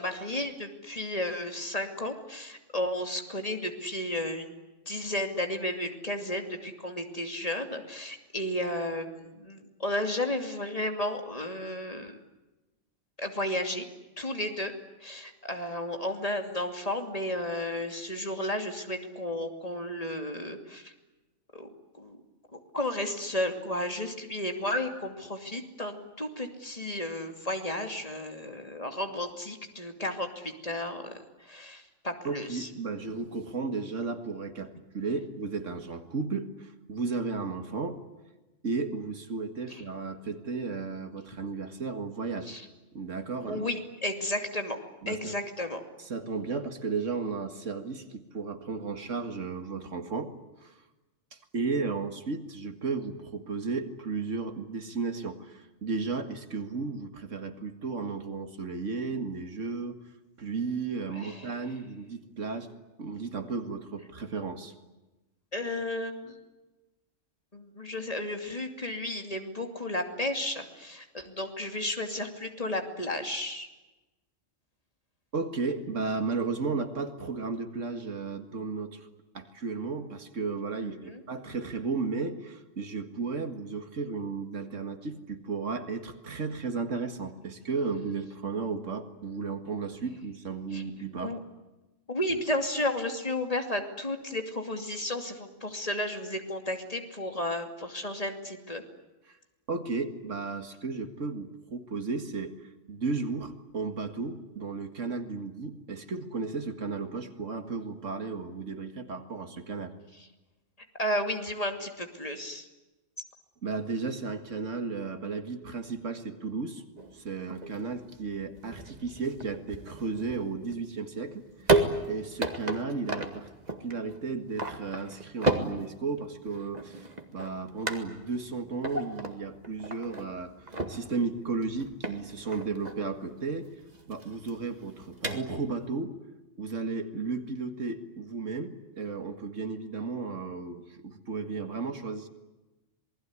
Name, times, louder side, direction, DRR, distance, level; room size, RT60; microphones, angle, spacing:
voice 1, 0.0-4.6 4.9-12.2 13.2-13.8 14.2-14.7 15.0-20.9 21.5-22.2 22.5-32.7 39.7-39.8 42.5-42.6 43.4-44.8 45.1-45.8 61.2-61.5 65.5-66.4 67.5-73.7 80.8-81.2 90.7-90.8 91.2-91.4 92.1-98.8 111.0-112.7, left 1 dB, 30° left, 5 dB, 2.8 m, -33 dB
voice 2, 32.2-38.0 38.6-42.5 42.9-43.7 45.0-45.4 46.0-50.3 50.6-50.8 51.3-60.0 60.4-62.7 63.0-64.7 75.3-79.1 79.3-91.4 99.3-99.4 99.7-102.5 102.9-109.9 113.6-116.8 117.1-121.4 122.1-123.5 123.8-127.1 127.3-130.5 130.9-133.7 134.1-136.1 136.6-142.3, right 4 dB, 80° right, 8 dB, 2.3 m, -34 dB
sound 1, 117.0-135.8, right 2 dB, 35° right, 2.1 m, -34 dB
27.0 x 21.0 x 9.7 m, 1.1 s
omnidirectional pair, 1.3 m